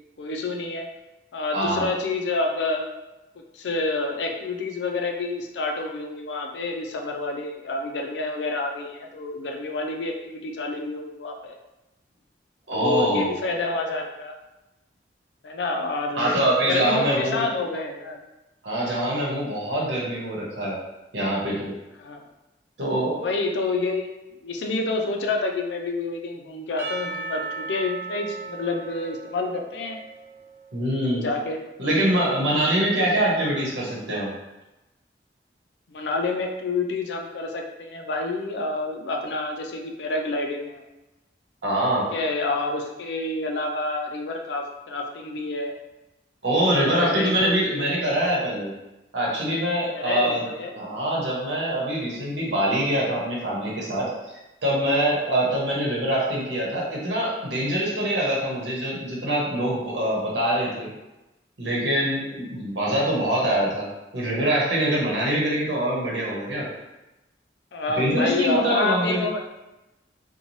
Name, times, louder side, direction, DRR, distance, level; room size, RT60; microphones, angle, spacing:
voice 1, 0.2-0.9 1.3-2.9 3.5-11.6 12.7-14.3 15.4-18.2 22.0-22.2 23.2-24.2 24.4-30.0 31.0-31.6 35.9-40.8 42.1-45.8 46.8-47.8 49.9-50.7 65.3-65.6 67.7-69.4, left 3 dB, 75° left, 2 dB, 0.4 m, -28 dB
voice 2, 1.5-1.9 12.7-13.3 16.2-17.5 18.6-20.8 21.1-21.7 22.8-23.3 30.7-31.2 31.8-34.3 41.6-42.1 46.4-48.7 49.1-50.5 50.7-54.1 54.6-60.9 61.6-63.9 64.1-66.7 68.0-69.2, right 1 dB, 85° right, -5 dB, 0.9 m, -24 dB
Percussion / Church bell, 26.8-31.0, right 4 dB, 15° right, 0.6 m, -36 dB
3.0 x 2.2 x 2.6 m, 0.99 s
head